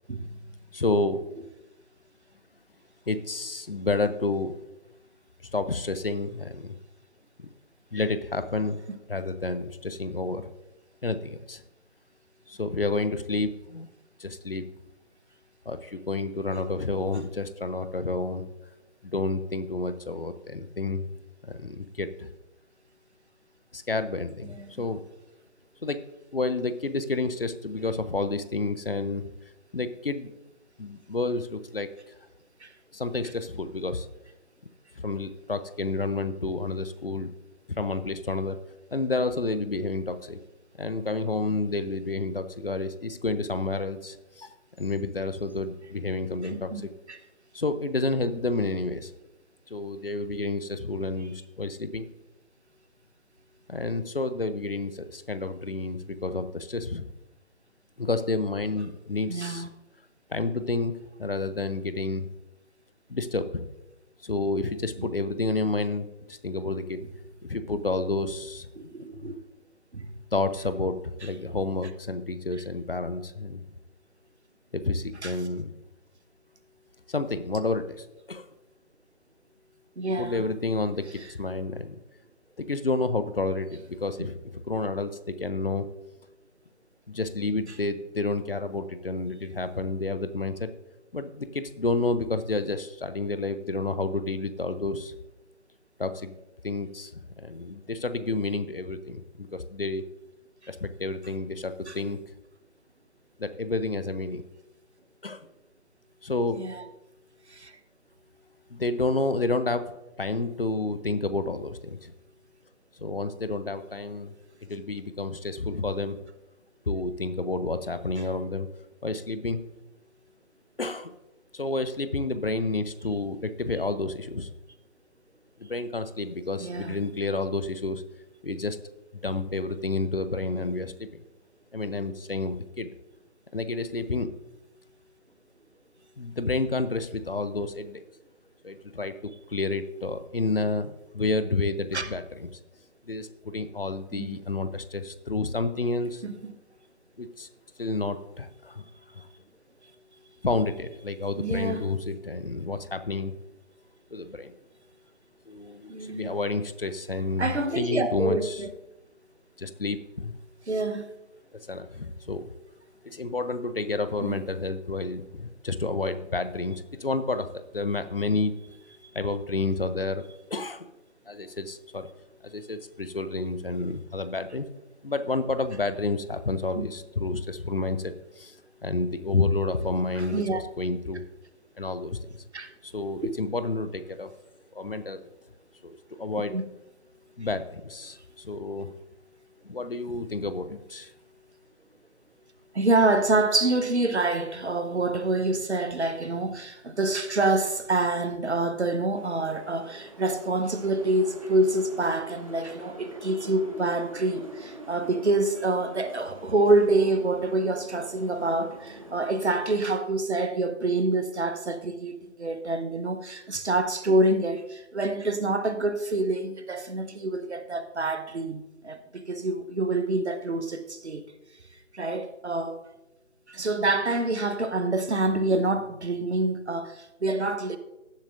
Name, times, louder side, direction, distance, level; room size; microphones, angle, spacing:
voice 1, 0.7-1.2 3.1-4.5 5.5-6.8 7.9-8.8 9.1-10.5 11.0-11.6 12.5-13.9 14.2-14.6 15.7-18.5 19.0-21.1 21.4-22.3 23.7-25.0 25.8-26.0 26.3-29.2 29.7-30.3 30.8-31.9 32.9-34.1 35.0-37.3 37.7-38.6 38.9-40.4 40.8-46.9 47.5-49.1 49.7-52.1 53.7-57.1 58.0-59.6 60.3-60.9 61.2-62.3 63.1-63.7 64.2-67.0 67.4-68.7 69.2-69.3 70.3-73.6 74.7-75.7 77.1-78.5 80.1-82.0 82.7-85.9 87.1-90.7 91.1-95.2 96.0-96.4 96.6-100.0 100.7-102.2 103.4-104.4 105.2-105.4 106.2-106.6 108.7-109.8 110.2-112.1 113.0-114.3 114.6-116.2 116.9-118.7 119.0-119.6 120.8-121.1 121.5-124.5 125.6-128.0 128.4-128.8 129.2-131.2 131.7-132.9 133.5-134.3 136.2-138.0 138.6-142.5 143.1-146.2 147.2-147.5 147.8-148.8 150.4-153.3 154.1-154.5 155.5-157.5 157.8-158.6 159.6-160.4 161.7-162.5 163.0-168.5 169.1-170.2 170.5-170.9 171.3-172.1 172.4-174.6 175.0-178.6 178.8-181.2 181.8-182.2 182.8-184.3 184.7-185.3 185.8-186.6 187.4-188.9 189.6-191.1, left 3 dB, 50° left, 0.7 m, -30 dB
voice 2, 24.4-24.9 32.6-32.7 46.7-46.8 47.1-47.2 59.3-59.7 68.8-69.4 69.9-70.1 75.2-75.3 80.0-80.5 101.9-102.0 106.6-106.8 107.5-107.8 126.6-126.9 141.9-142.1 144.1-144.4 146.2-146.5 151.4-151.8 155.9-156.4 157.4-158.7 160.7-161.1 164.2-164.4 169.0-169.1 176.8-176.9 180.1-180.6 182.5-182.7 183.2-183.3 186.5-186.6 192.7-221.3 221.9-222.8 223.5-227.8, right 2 dB, 65° right, 1.0 m, -27 dB
sound 1, 199.1-209.8, right 1 dB, 30° right, 1.0 m, -44 dB
16.5 x 7.3 x 2.5 m
figure-of-eight pair, 155°, 37 cm